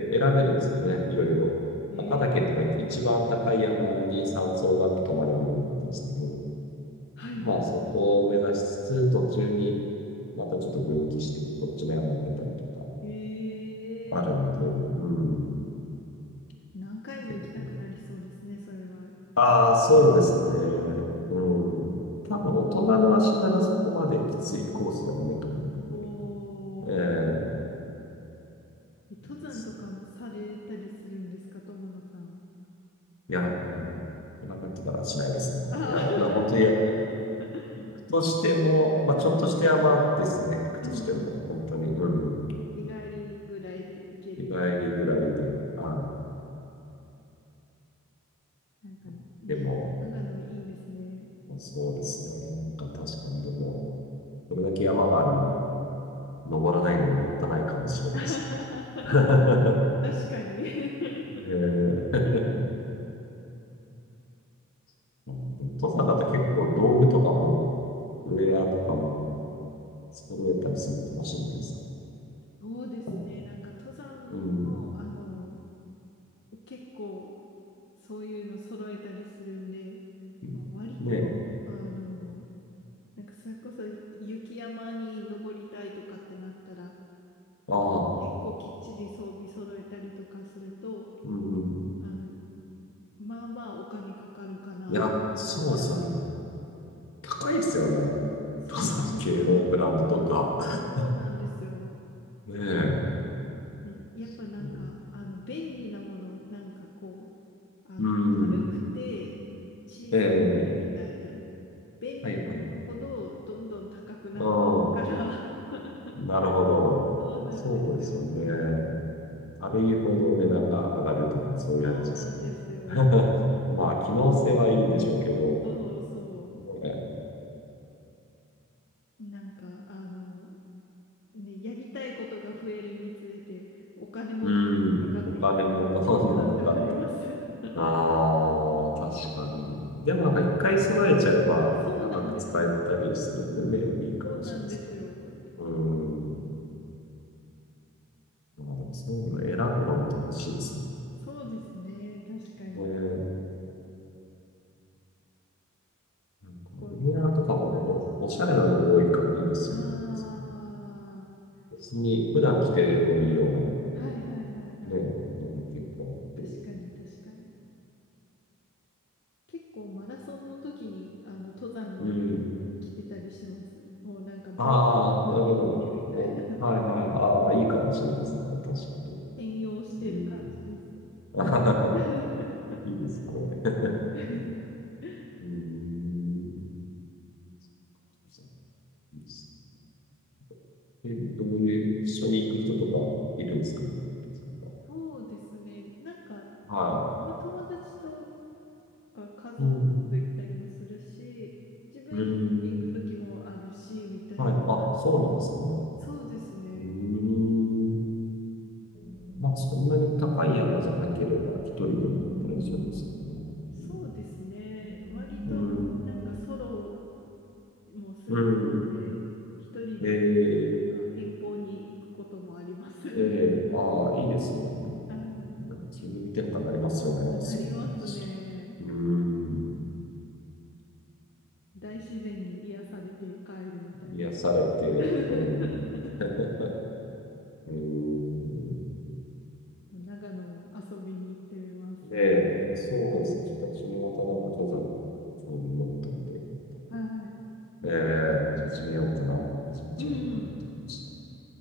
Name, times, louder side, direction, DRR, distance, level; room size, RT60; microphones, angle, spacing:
voice 1, 0.1-1.5 2.1-6.4 7.4-9.8 10.3-12.9 14.1-15.6 17.5-17.7 19.4-21.0 21.3-25.8 26.8-27.5 29.2-29.3 33.3-34.0 34.4-36.7 38.1-40.6 41.1-41.2 41.5-42.4 44.4-46.1 49.5-49.9 51.5-53.7 54.5-55.6 56.4-58.1 59.0-59.8 61.5-62.4 65.3-67.6 68.2-69.2 70.3-71.7 73.1-73.2 74.3-74.7 80.4-80.6 81.0-81.3 87.7-88.1 91.2-91.8 94.9-96.2 97.2-98.2 98.7-101.0 102.5-103.1 104.6-104.9 108.0-108.6 110.1-110.7 112.2-112.8 114.3-114.9 116.2-117.0 117.6-118.9 119.6-122.2 122.9-123.3 123.7-125.6 126.7-127.0 134.4-135.0 135.4-136.7 137.7-142.2 142.5-144.1 145.6-146.4 148.6-150.8 152.8-153.2 156.4-160.0 161.8-163.7 164.8-165.1 165.4-165.6 166.0-166.5 172.0-172.5 174.6-175.7 176.1-179.2 180.0-180.3 181.3-181.9 182.8-184.1 185.4-186.6 189.1-189.4 191.0-193.1 193.4-194.0 194.5-194.6 196.7-197.0 199.6-200.0 202.1-202.8 204.4-205.8 206.8-207.9 209.4-212.9 213.2-213.4 213.8-214.0 215.5-216.0 218.3-218.8 220.0-220.7 223.1-225.0 225.6-227.6 228.8-229.7 234.1-235.6 236.2-236.7 237.7-238.8 242.0-244.9 245.5-246.4 247.8-249.5 249.8-249.9 250.9-251.0, left 1 dB, 70° left, 1 dB, 1.2 m, -26 dB
voice 2, 1.9-2.7 7.2-7.9 13.0-14.3 16.7-19.1 20.0-20.1 20.5-21.3 25.9-27.0 29.1-32.4 35.7-37.0 37.4-37.8 39.1-39.4 40.8-41.5 42.8-44.6 48.8-49.7 50.0-51.3 58.1-59.2 60.0-61.4 72.6-75.6 76.5-77.3 78.0-80.0 80.5-81.3 81.6-82.5 83.2-86.9 88.2-91.1 92.0-92.4 93.2-95.0 95.5-96.1 96.3-96.4 98.6-99.6 100.9-102.0 103.8-107.3 107.8-108.1 108.5-108.6 108.9-109.4 109.9-110.1 110.6-111.4 112.0-114.5 114.9-116.5 117.2-118.3 121.8-123.1 125.6-126.6 129.2-130.6 131.3-133.6 134.0-134.6 135.1-138.0 139.9-140.1 141.7-142.8 144.2-145.3 151.2-152.9 156.8-157.3 157.7-158.0 159.7-161.3 163.9-165.0 166.4-167.5 169.5-172.2 172.5-174.8 175.3-175.5 175.8-176.6 179.4-181.0 181.9-183.3 184.1-184.7 185.0-185.3 194.9-196.6 196.9-198.3 199.1-199.7 200.1-201.5 201.9-202.3 202.6-205.1 206.0-206.9 213.7-215.7 216.0-217.1 217.9-218.4 218.8-219.2 219.7-220.2 220.7-223.4 225.1-225.6 227.3-228.8 231.7-234.4 235.0-236.2 239.9-242.0 246.9-247.4 250.0-250.7, left 2 dB, 55° left, 0 dB, 0.6 m, -39 dB
sound 1, 208.9-209.9 211.0-216.9, equal, 25° left, 1.1 m, -40 dB
15.0 x 6.8 x 4.0 m, 2.9 s
head